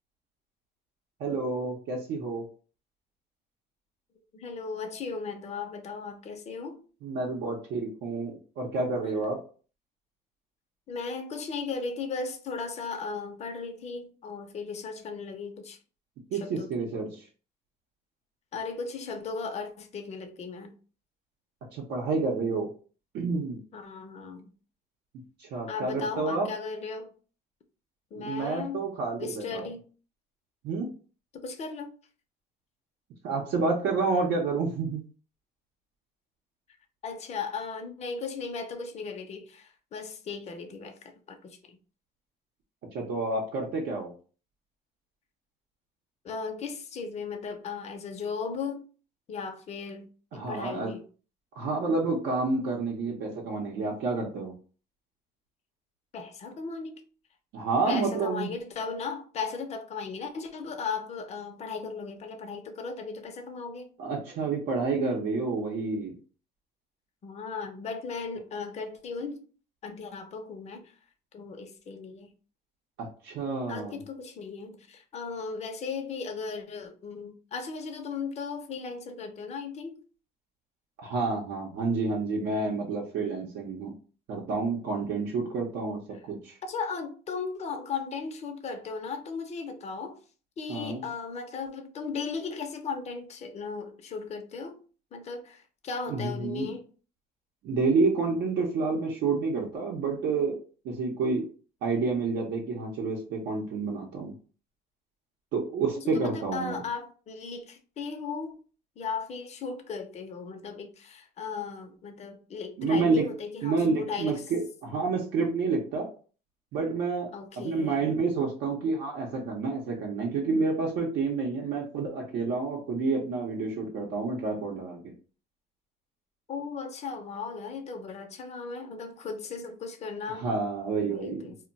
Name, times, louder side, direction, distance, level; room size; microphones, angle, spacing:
voice 1, 1.2-2.4 7.0-9.4 16.3-17.3 21.7-22.7 23.1-23.6 25.4-26.5 28.1-29.7 30.6-30.9 33.2-35.1 42.9-44.1 50.3-50.9 51.6-54.5 57.5-58.5 64.0-66.2 73.0-74.0 81.0-83.9 84.3-86.0 86.3-86.6 90.7-91.0 96.1-96.7 97.6-100.6 100.8-101.5 101.8-104.3 105.5-106.8 112.8-113.2 113.6-116.1 116.7-117.3 117.6-125.1 130.3-131.4, right 4 dB, 75° right, 0.7 m, -29 dB
voice 2, 4.3-6.8 10.9-15.8 16.3-16.9 18.5-20.8 23.7-24.5 25.7-27.1 28.1-28.8 29.2-29.8 31.4-31.9 37.0-41.8 46.2-48.8 49.3-51.0 56.1-57.0 57.9-63.9 67.2-69.4 69.8-70.9 71.3-72.3 73.7-80.0 86.6-90.2 90.6-94.8 95.1-96.8 106.0-108.6 109.0-114.4 117.3-118.1 126.5-130.4 131.0-131.6, left 5 dB, 40° left, 0.6 m, -36 dB
2.2 x 2.2 x 3.8 m
cardioid pair, 110°, 17 cm